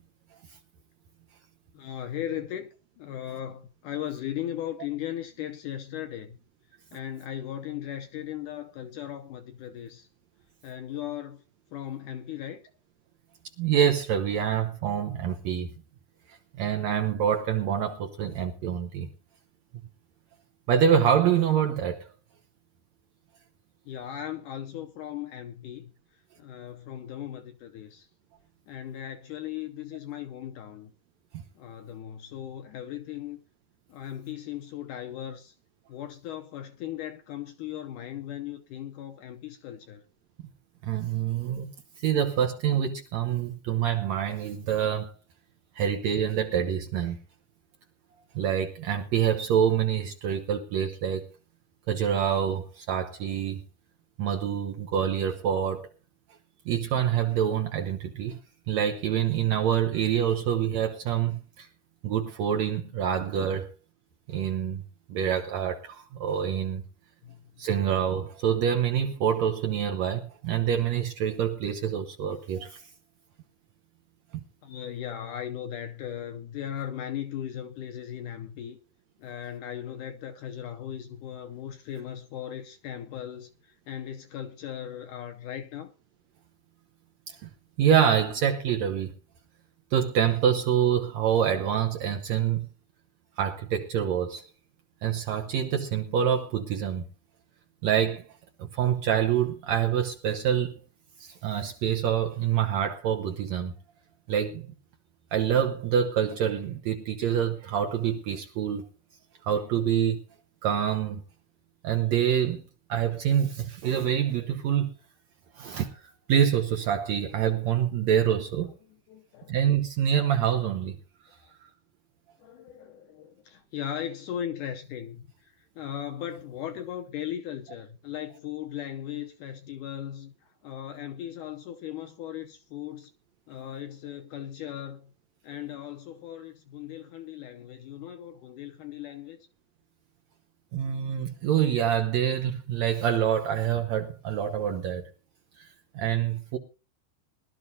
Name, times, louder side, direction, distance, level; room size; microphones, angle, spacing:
voice 1, 1.7-2.7 3.0-6.4 6.9-10.1 10.6-11.4 11.7-12.6 23.9-25.9 26.4-28.1 28.7-30.9 31.6-33.4 33.9-35.5 35.9-40.0 62.9-63.1 67.2-67.4 74.6-78.8 79.2-85.9 118.6-119.6 122.4-133.1 133.5-135.1 135.4-139.5, left 10 dB, 75° left, 1.9 m, -37 dB
voice 2, 13.6-15.7 16.3-19.1 20.7-22.1 31.3-31.4 40.8-45.1 45.7-47.2 48.3-51.3 51.9-53.6 54.2-55.9 56.6-58.4 58.7-61.7 62.0-63.7 64.3-64.8 65.1-66.8 67.6-72.8 74.3-74.4 87.3-87.5 87.8-89.1 89.9-92.7 93.4-94.5 95.0-97.0 97.8-98.3 98.6-100.8 101.2-103.7 104.3-104.6 105.3-108.9 109.4-110.2 110.6-111.2 111.8-112.6 112.9-114.9 115.5-118.7 119.5-120.9 140.7-145.0 145.6-146.6, right 9 dB, 85° right, 1.5 m, -26 dB
21.5 x 12.0 x 2.8 m
omnidirectional pair, 4.4 m